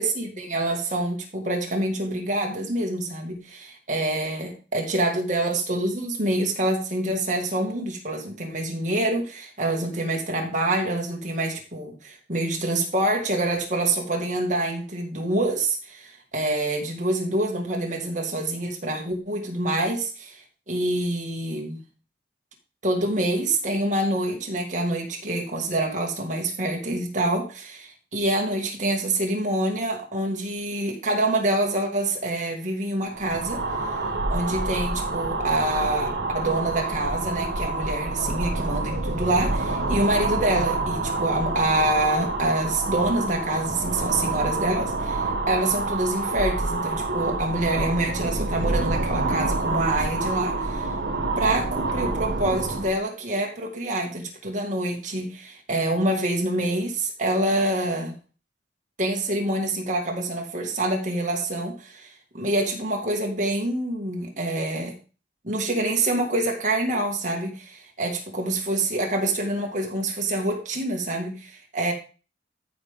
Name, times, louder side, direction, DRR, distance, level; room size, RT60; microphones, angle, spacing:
voice 1, 0.0-21.8 22.8-33.6 34.3-50.9 51.4-58.2 59.0-62.1 62.3-64.9 65.4-71.9, right 1 dB, 40° right, 1 dB, 2.0 m, -26 dB
sound 1, 33.1-53.0, right 2 dB, 60° right, 1.3 m, -27 dB
13.5 x 5.1 x 3.7 m, 0.35 s
head